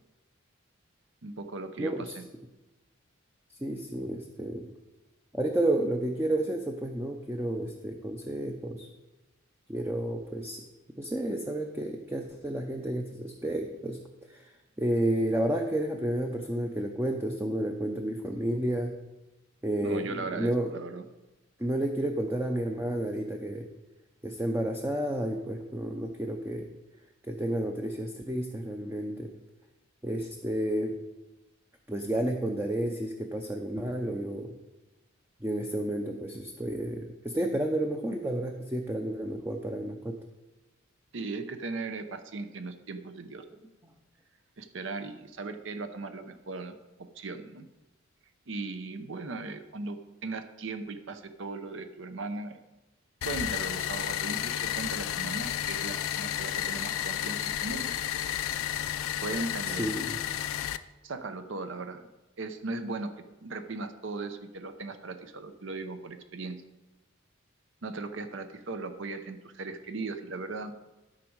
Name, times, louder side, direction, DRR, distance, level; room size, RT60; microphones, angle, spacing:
voice 1, 1.2-2.2 19.8-21.1 41.1-43.4 44.6-46.7 47.1-47.7 48.5-52.6 53.2-57.9 59.2-60.0 61.0-62.1 62.4-63.1 63.4-66.6 67.8-70.7, right 3 dB, 65° right, 8 dB, 0.7 m, -38 dB
voice 2, 3.6-4.6 5.3-8.9 9.7-10.6 11.0-14.0 14.3-14.5 14.8-18.9 19.6-20.7 21.6-23.7 24.2-26.7 27.3-29.3 30.0-31.0 31.9-34.5 35.4-40.2 59.8-60.2, right 1 dB, 10° right, 3 dB, 0.5 m, -31 dB
sound 1, 53.2-60.8, left 11 dB, 85° left, 0.4 m, -32 dB
12.5 x 5.2 x 4.6 m, 1.1 s
head